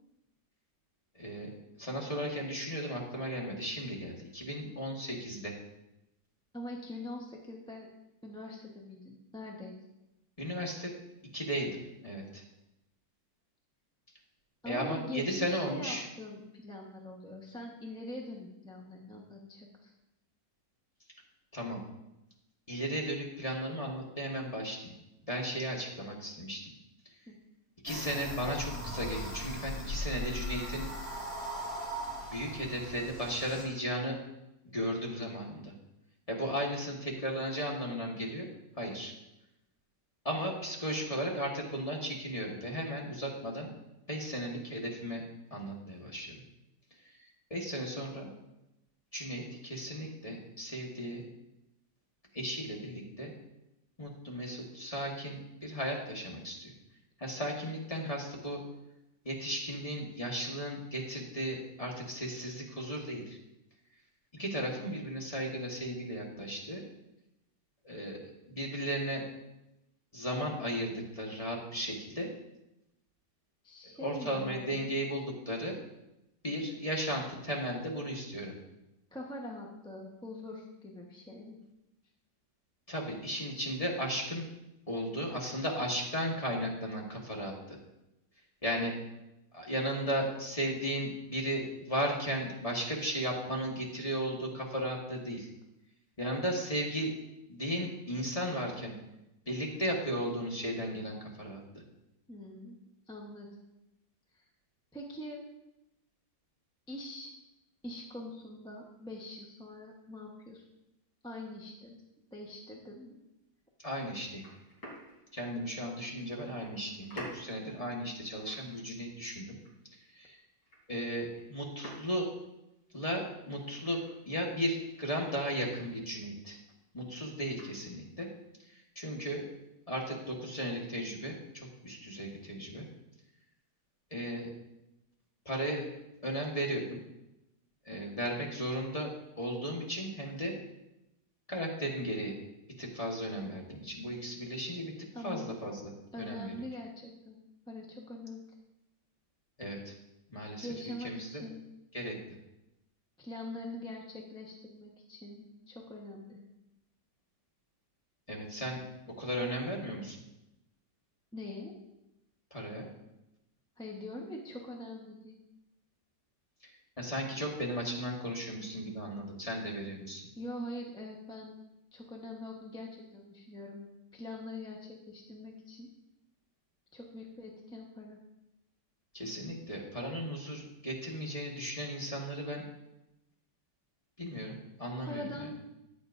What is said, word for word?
Ee, sana sorarken düşünüyordum, aklıma gelmedi. Şimdi geldi. iki bin on sekizde. Ama iki bin on sekizde üniversitede miydin? Neredeydin? Üniversite ikideydim. Evet. E Ama ama yedi sene geçmişte olmuş. yaptığın planlar oluyor. Sen ileriye dönük planlarını anlatacaksın. Tamam. İleriye dönük planlarımı anlatmaya hemen başlayayım. Ben şeyi açıklamak istemiştim. Hı. İki sene bana çok kısa geliyor. Çünkü ben iki senede Cüneyt'in büyük hedeflerini başaramayacağını gördüm zamanında. Ya bu aynısının tekrarlanacağı anlamına mı geliyor? Hayır. Ama psikolojik olarak artık bundan çekiniyorum ve hemen uzatmadan beş senelik hedefimi anlatmaya başlıyorum. beş sene sonra Cüneyt kesinlikle sevdiği eşiyle birlikte mutlu, mesut, sakin bir hayat yaşamak istiyor. Ha, sakinlikten kastı bu yetişkinliğin, yaşlılığın getirdiği artık sessizlik, huzur değil. İki tarafın birbirine saygıyla, sevgiyle yaklaştığı, e, birbirlerine zaman ayırdıkları rahat bir şekilde Şey mi ortalamayı, yani? dengeyi buldukları bir yaşantı, temelde bunu istiyorum. Kafa rahatlığı, huzur gibi bir şey mi? Tabii işin içinde aşkın olduğu, aslında aşktan kaynaklanan kafa rahatlığı. Yani yanında sevdiğin biri varken başka bir şey yapmanın getiriyor olduğu kafa rahatlığı değil. Yanında sevdiğin insan varken birlikte yapıyor olduğunuz şeyden gelen kafa rahatlığı. Hmm, anladım. Peki iş, iş konusunda beş yıl sonra ne yapıyorsun? Aynı işte misin? Değiştirdin mi? Aynı işteyim. Kendimi şu an düşününce ben aynı işteyim. Dokuz senedir aynı işte çalışan bir Cüneyt düşündüm. Ee, mutlu la mutluya bir gram daha yakın bir Cüneyt. Mutsuz değil kesinlikle. Çünkü artık dokuz senelik tecrübe, çok üst düzey bir tecrübe. Ee, paraya önem veriyorum. Ee, vermek zorunda olduğum için, hem de karakterim gereği bir tık fazla önem verdiğim için. Bu ikisi birleşince bir tık Ama fazla fazla önem önemli veriyorum. gerçekten. Para çok önemli. Evet, maalesef Yaşamak ülkemizde için, gerekli. planlarını gerçekleştirmek için çok önemli. Evet, sen o kadar önem vermiyor musun Neye? paraya? Hayır diyorum ya çok önemli diye. Ya sanki çok benim açımdan konuşuyormuşsun gibi anladım. Sen de veriyormuşsun. Yo hayır evet ben çok önemli olduğunu gerçekten düşünüyorum. Planları gerçekleştirmek için çok büyük bir etken para. Kesinlikle. Paranın huzur getirmeyeceğini düşünen insanları ben bilmiyorum, anlamıyorum Paradan yani.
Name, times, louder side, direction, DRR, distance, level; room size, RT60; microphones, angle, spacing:
voice 1, 1.1-1.5 1.8-5.5 10.4-11.0 11.3-12.4 14.6-16.1 21.5-21.8 22.7-24.9 25.3-26.7 27.0-27.1 27.8-30.9 32.3-34.2 34.6-35.7 36.3-38.5 38.8-39.1 40.2-43.7 44.1-45.2 45.5-46.4 47.0-47.2 47.5-48.3 49.1-51.2 52.3-53.3 54.0-56.7 57.2-58.6 59.2-63.4 64.3-66.8 67.8-69.2 70.1-72.3 73.8-75.8 76.4-78.6 82.9-84.5 84.9-87.8 88.6-88.9 89.5-95.5 96.2-97.1 97.5-98.9 99.5-101.8 113.8-114.4 115.3-119.6 120.1-120.4 120.9-122.3 122.9-126.6 126.9-128.3 128.6-129.4 129.9-132.9 134.1-134.5 135.4-135.9 136.2-137.0 137.8-139.1 139.4-140.6 141.5-142.4 142.8-144.9 145.2-145.9 146.2-146.5 149.6-149.9 150.3-151.4 151.9-152.2 158.3-158.8 159.1-160.2 162.5-162.9 166.6-170.2 179.1-182.6 184.2-185.5, equal, 20° left, -1 dB, 1.4 m, -35 dB
voice 2, 6.5-7.9 8.2-9.7 14.6-19.9 27.3-27.4 73.6-74.9 79.1-81.6 102.3-102.8 103.1-103.6 104.3-104.4 104.9-105.4 106.9-107.3 107.8-110.6 111.2-112.0 112.3-113.2 145.1-145.5 146.1-147.4 147.7-148.4 150.6-151.7 153.2-156.4 161.3-161.8 163.8-165.4 170.4-171.6 171.9-173.8 174.1-175.9 176.9-178.2 185.0-185.7, left 1 dB, 5° left, -1 dB, 0.9 m, -43 dB
sound 1, 27.9-33.6, equal, 55° left, 4.7 m, -39 dB
sound 2, 114.1-128.5, equal, 75° left, 4.0 m, -53 dB
14.0 x 9.6 x 2.6 m, 0.92 s
omnidirectional pair, 2.0 m